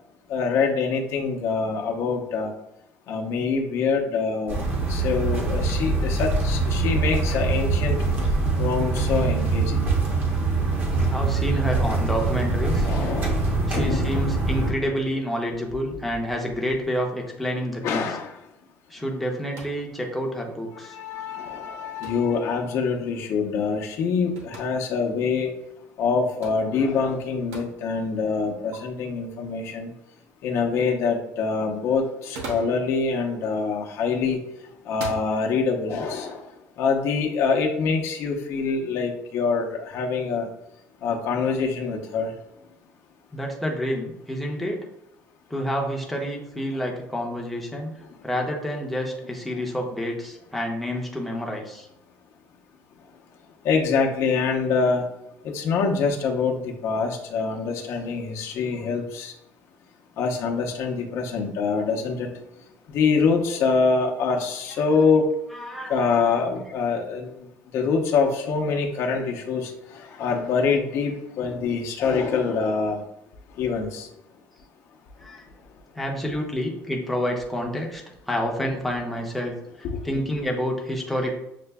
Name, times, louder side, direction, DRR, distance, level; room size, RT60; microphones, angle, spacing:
voice 1, 0.3-2.5 3.1-4.6 4.9-8.0 8.6-9.9 12.8-14.2 17.8-18.3 20.7-25.5 26.0-29.9 30.4-34.4 34.9-36.5 36.8-40.5 41.0-42.3 53.6-55.0 55.5-59.3 60.2-62.3 62.9-65.3 65.9-67.5 67.7-73.0 73.6-74.1 79.8-80.0, left 5 dB, 55° left, 1 dB, 0.7 m, -25 dB
sound 1, 4.5-14.7, right 3 dB, 35° right, 1.0 m, -23 dB
voice 2, 11.0-12.9 13.7-18.1 18.9-21.0 43.3-44.8 45.5-47.9 48.2-51.9 58.7-58.9 65.5-66.2 75.2-75.4 76.0-78.0 78.3-79.5 80.0-81.3, equal, ahead, -1 dB, 0.7 m, -28 dB
sound 2, 19.5-19.9 22.0-22.3 24.4-24.7 26.4-26.6 27.5-27.7 28.7-28.8 32.1-32.8 34.0-34.3 34.9-35.3, right 3 dB, 65° right, 1.0 m, -37 dB
6.6 x 2.5 x 2.2 m, 0.87 s
cardioid pair, 155°, 6 cm